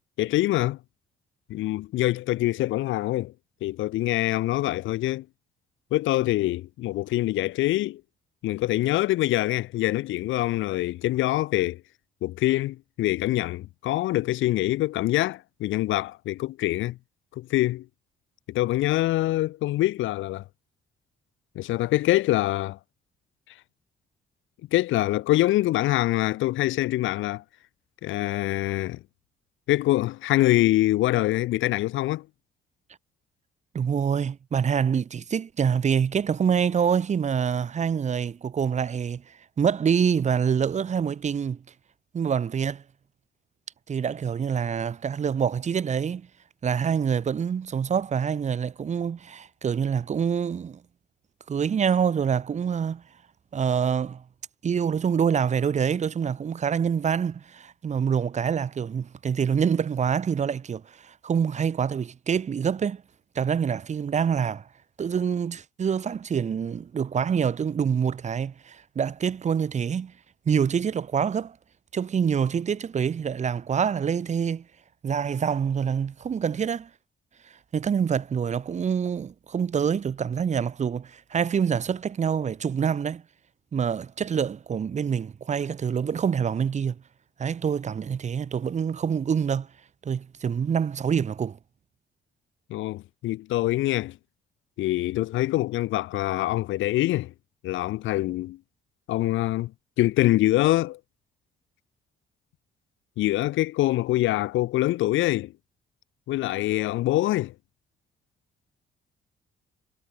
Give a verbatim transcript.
Giải trí mà. Ừ, giờ tôi chưa xem bản Hà thôi, thì tôi chỉ nghe ông nói vậy thôi chứ với tôi thì một bộ phim để giải trí mình có thể nhớ đến bây giờ. Nghe giờ nói chuyện với ông rồi chém gió về bộ phim, về cảm nhận, có được cái suy nghĩ, có cảm giác về nhân vật, về cốt truyện á, cốt phim, thì tôi vẫn nhớ. Không biết là là, là, là sao ta, cái kết là kết là là có giống cái bản hàng là tôi hay xem trên mạng là à, cái cô hai người qua đời bị tai nạn giao thông á. Đúng rồi, bạn Hàn bị chỉ trích à, vì kết nó không hay thôi, khi mà hai người cuối cùng lại mất đi và lỡ hai mối tình. Nhưng mà bản Việt thì đã kiểu như là đã lược bỏ cái chi tiết đấy, là hai người vẫn sống sót và hai người lại cũng kiểu như là cũng cưới nhau rồi là cũng ờ, ờ, yêu, nói chung đôi nào về đôi đấy, nói chung là cũng khá là nhân văn. Nhưng mà đùng một cái là kiểu cái gì nó nhân văn quá thì nó lại kiểu không hay quá, tại vì cái kết bị gấp ấy, cảm giác như là phim đang làm tự dưng chưa phát triển được quá nhiều, tự dưng đùng một cái đã kết luôn như thế. Nhiều chi tiết nó quá gấp, trong khi nhiều chi tiết trước đấy thì lại làm quá là lê thê, dài dòng rồi là không cần thiết á. Thì các nhân vật rồi nó cũng không tới, tôi cảm giác như là mặc dù hai phim sản xuất cách nhau phải chục năm đấy, mà chất lượng của bên mình quay các thứ nó vẫn không thể bằng bên kia. Đấy, tôi cảm nhận như thế, tôi vẫn không ưng đâu. Tôi chấm năm sáu điểm là cùng. Ồ, như tôi nghe thì tôi thấy có một nhân vật là ông phải để ý này, là ông thầy, ông uh, chung tình giữa giữa cái cô mà cô già, cô cô lớn tuổi ấy, với lại ông bố ấy.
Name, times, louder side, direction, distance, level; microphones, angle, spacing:
voice 1, 0.2-0.8 1.5-3.3 3.6-5.2 5.9-8.0 8.4-11.8 12.2-17.0 17.4-17.9 18.5-20.4 21.6-22.8 24.7-27.4 28.0-29.0 29.7-32.2 92.7-94.2 94.8-97.3 97.6-98.6 99.1-99.7 100.0-101.0 103.2-105.5 106.3-107.5, left 16 dB, 75° left, 0.5 m, -24 dB
voice 2, 33.7-41.6 42.1-42.8 43.9-46.3 46.6-50.8 51.5-53.0 53.5-54.2 54.6-63.0 63.4-64.7 65.0-70.1 70.5-71.6 71.9-74.6 75.0-76.9 77.7-83.2 83.7-87.0 87.4-89.7 90.0-91.6, right 7 dB, 35° right, 0.7 m, -26 dB
cardioid pair, 90°, 20 cm